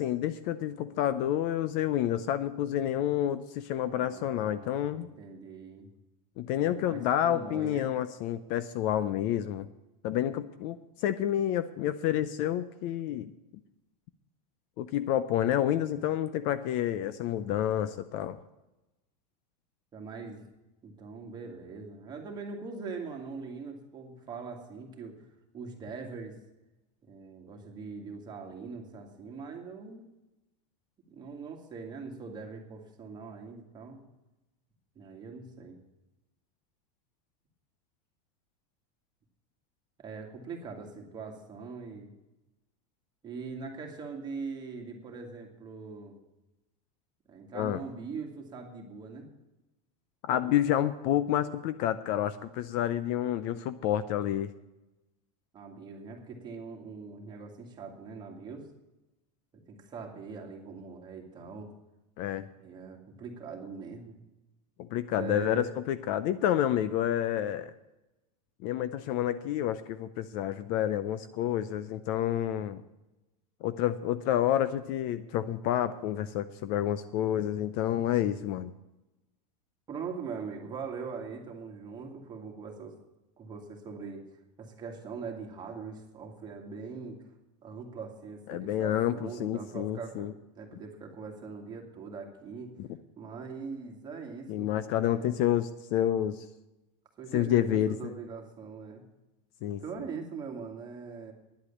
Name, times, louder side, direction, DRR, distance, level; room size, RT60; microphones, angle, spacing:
voice 1, 0.0-5.1 6.4-9.7 10.0-13.3 14.8-18.4 47.5-47.8 50.3-54.5 62.2-62.4 64.8-67.7 68.6-72.8 73.6-78.7 88.5-90.3 92.8-92.9 94.5-96.5 97.3-97.9 99.6-99.8, left 11 dB, 45° left, 14 dB, 0.6 m, -29 dB
voice 2, 3.8-5.9 6.6-8.0 19.9-20.4 20.8-26.4 27.0-30.1 31.1-34.0 35.0-35.8 40.0-42.1 43.2-46.2 47.3-49.3 55.5-58.7 59.7-61.7 62.6-64.2 65.1-65.7 79.9-82.9 83.4-84.3 84.6-87.2 87.6-90.3 90.6-92.7 93.2-95.3 97.2-99.0 99.8-101.3, right 5 dB, 20° right, 1 dB, 2.2 m, -42 dB
10.5 x 8.2 x 8.4 m, 0.99 s
supercardioid pair, 155°, 21 cm